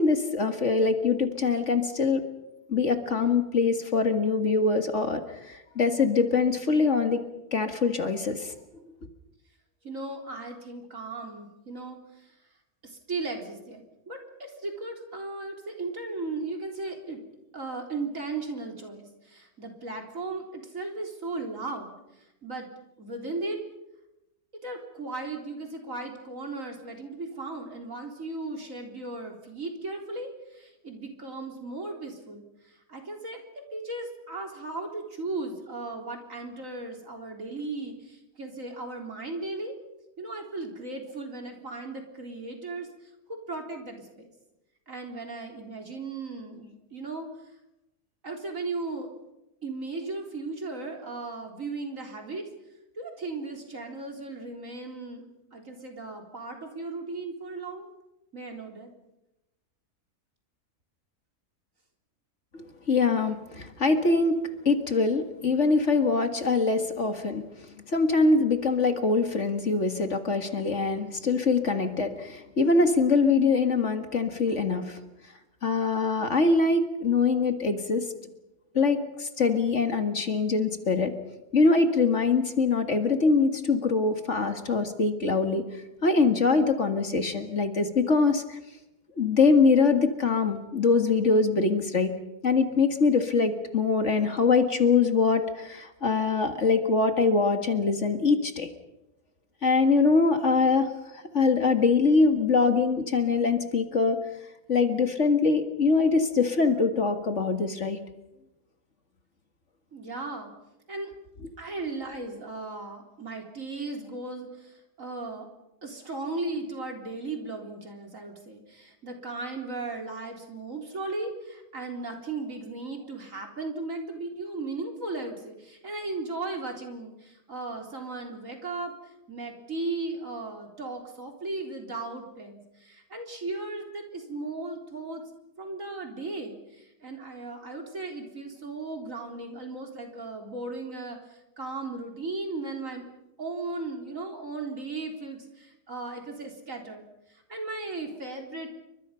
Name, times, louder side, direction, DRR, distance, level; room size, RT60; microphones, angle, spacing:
voice 1, 0.0-2.2 2.7-7.2 7.5-8.5 8.8-8.9 62.9-64.4 64.7-67.5 67.9-75.0 75.6-78.1 78.7-81.1 81.5-85.6 86.0-88.6 89.2-92.1 92.4-98.7 99.6-104.3 104.7-108.0, left 4 dB, 50° left, 7 dB, 2.1 m, -23 dB
voice 2, 9.8-12.4 12.8-17.2 17.5-22.7 23.0-23.6 24.6-33.4 33.7-39.7 40.2-44.3 44.9-47.3 48.2-49.1 49.6-52.5 52.9-55.2 55.5-57.9 58.3-58.9 109.9-110.5 110.9-111.1 111.6-115.5 115.8-135.2 135.6-143.1 143.4-148.7, right 3 dB, 55° right, 2 dB, 4.1 m, -36 dB
29.0 x 24.5 x 5.7 m, 0.93 s
omnidirectional pair, 1.7 m